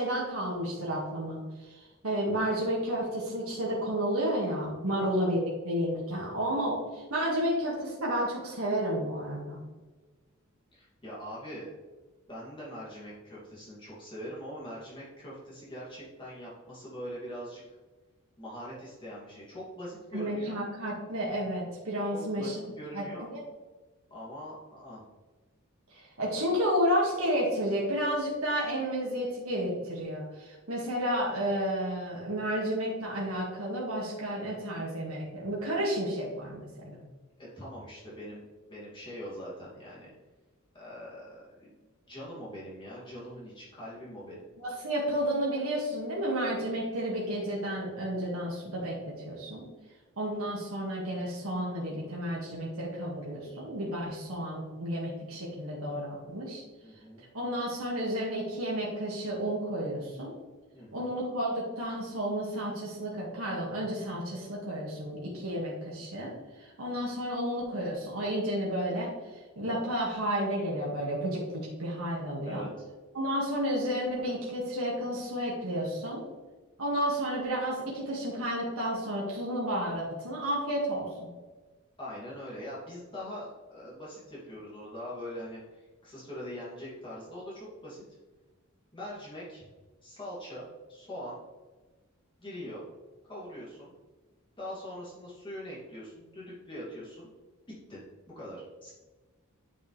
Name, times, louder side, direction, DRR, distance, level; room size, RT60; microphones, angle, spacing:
voice 1, 0.0-1.4 2.0-5.4 5.6-9.6 20.1-22.6 22.9-23.1 23.3-23.4 26.2-37.0 44.6-49.7 50.2-56.6 57.3-60.3 60.9-66.3 66.8-69.1 69.6-72.7 73.1-76.2 76.8-81.1, equal, 80° right, -5 dB, 2.0 m, -31 dB
voice 2, 10.7-11.7 12.3-17.6 18.4-20.6 22.0-22.5 22.8-23.3 24.1-25.0 37.4-40.1 40.7-41.7 42.1-44.4 56.8-57.2 60.7-61.1 72.4-72.9 82.0-88.0 88.9-89.6 90.0-91.4 92.4-92.9 93.2-93.9 94.6-97.3 97.9-98.0 98.4-98.9, equal, 25° left, -7 dB, 2.5 m, -42 dB
9.6 x 5.5 x 3.3 m, 1.2 s
head